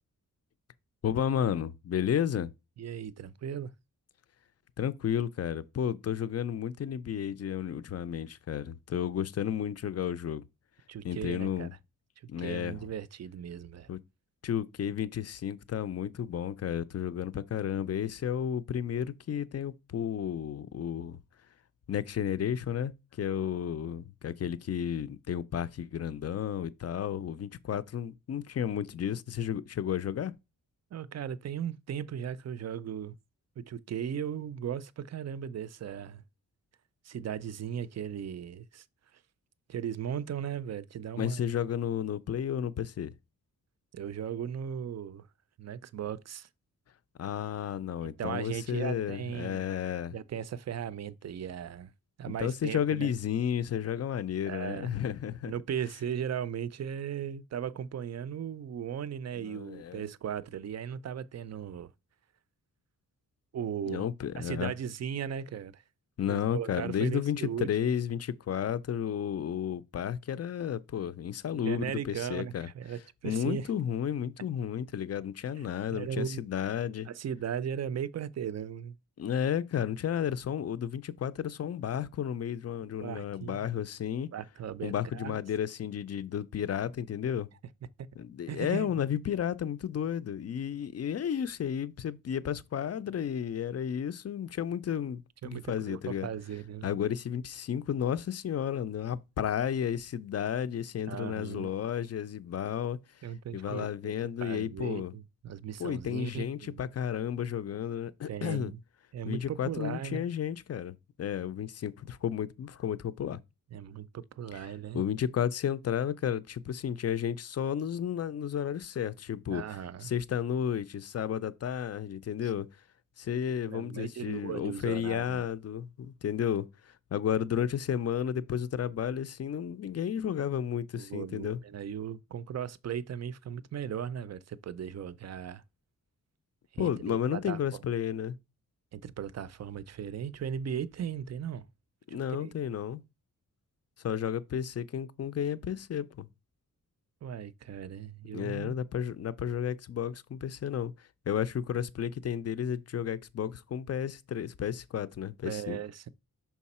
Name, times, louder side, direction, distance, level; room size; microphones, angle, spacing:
voice 1, 1.0-2.5 4.8-10.4 11.0-11.7 12.3-12.8 13.9-14.0 14.4-21.2 21.9-22.9 23.2-30.3 41.2-43.1 47.2-50.1 52.4-55.5 59.4-60.0 63.9-64.7 66.2-72.7 73.2-77.1 79.2-84.3 84.8-87.5 88.2-96.3 96.8-103.0 103.5-105.1 105.8-108.7 109.3-113.4 114.5-114.6 114.9-119.6 120.0-122.7 123.2-126.7 127.1-131.6 136.8-138.4 142.1-143.0 144.0-146.3 148.3-150.9 151.3-155.8, left 9 dB, 45° left, 0.4 m, -32 dB
voice 2, 2.8-3.7 10.9-11.7 12.4-13.9 30.9-33.2 33.6-36.2 37.0-38.8 39.7-41.4 43.9-45.3 45.6-46.5 48.0-49.7 50.1-51.9 52.2-53.1 54.5-54.9 55.4-61.9 63.5-64.1 64.4-65.8 66.3-67.7 71.6-73.7 75.9-76.4 77.0-79.0 83.0-83.8 84.3-85.4 88.0-88.1 88.5-88.9 95.4-97.0 101.1-101.7 103.2-104.1 104.4-106.8 108.3-108.8 109.1-110.3 113.7-115.0 119.5-120.1 122.4-122.5 123.6-125.4 131.0-135.6 136.7-137.8 138.9-141.7 142.1-142.5 147.2-148.8 155.4-156.1, right 8 dB, 50° right, 0.4 m, -37 dB
5.9 x 4.6 x 4.2 m
wide cardioid pair, 145°, 35 cm